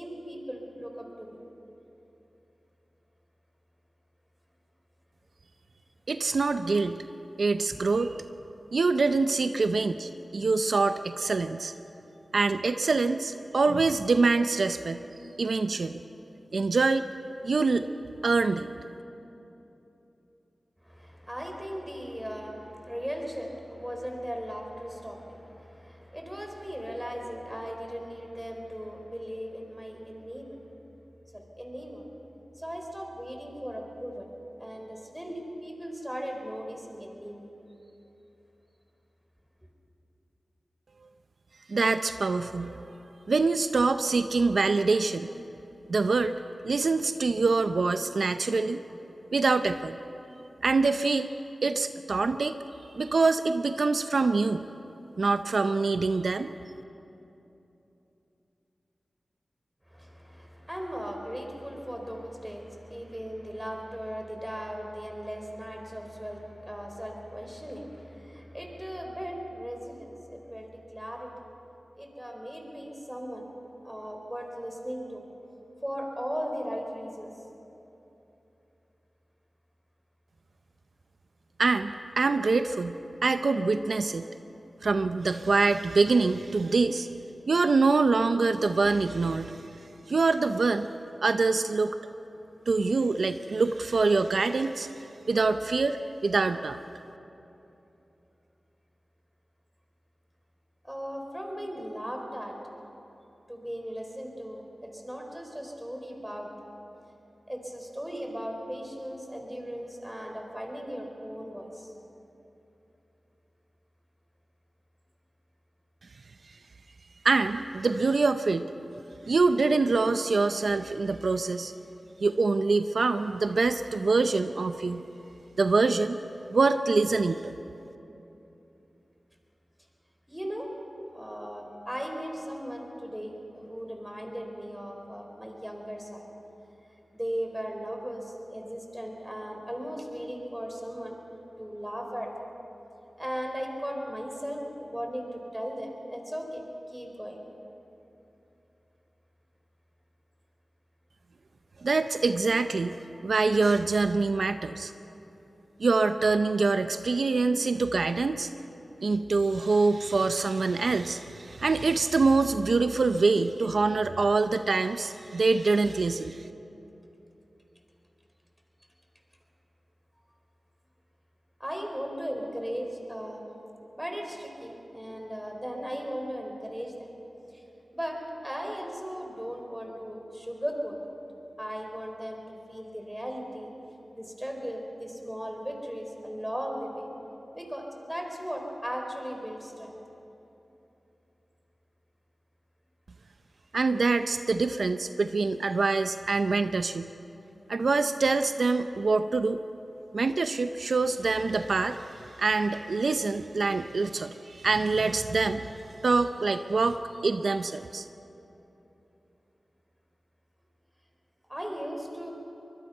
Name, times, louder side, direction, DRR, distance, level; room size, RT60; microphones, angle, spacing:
voice 1, 0.0-1.4 20.8-30.6 31.3-32.1 32.6-34.3 34.6-37.4 59.9-71.3 72.0-73.4 73.8-75.2 75.8-77.3 100.8-102.6 103.5-106.5 107.5-111.9 130.3-130.7 131.1-136.2 137.1-141.2 141.6-142.3 143.2-147.4 171.6-173.4 174.0-177.1 177.5-177.6 177.9-181.0 181.6-183.7 184.1-187.1 187.5-189.9 204.8-205.0 211.5-212.3, equal, 5° right, 2 dB, 4.4 m, -37 dB
voice 2, 6.1-7.0 7.4-8.1 8.7-11.7 12.3-15.0 15.4-16.0 16.5-17.1 17.4-17.8 18.2-18.7 41.7-42.9 43.3-45.3 45.9-46.3 46.6-48.8 49.3-50.0 50.6-51.3 51.6-52.6 52.9-54.6 55.2-56.5 81.6-84.3 84.8-87.1 87.5-89.6 90.1-90.9 91.2-92.0 92.7-96.8 117.2-118.7 119.3-121.7 122.2-125.0 125.6-126.2 126.5-127.5 151.8-153.0 153.2-154.9 155.8-158.5 159.0-166.4 193.7-197.1 197.7-199.6 200.1-202.0 202.4-205.7 206.0-207.0 207.2-208.0, right 3 dB, 75° right, 9 dB, 0.6 m, -25 dB
24.5 x 21.0 x 5.6 m, 3.0 s
cardioid pair, 50°, 0 cm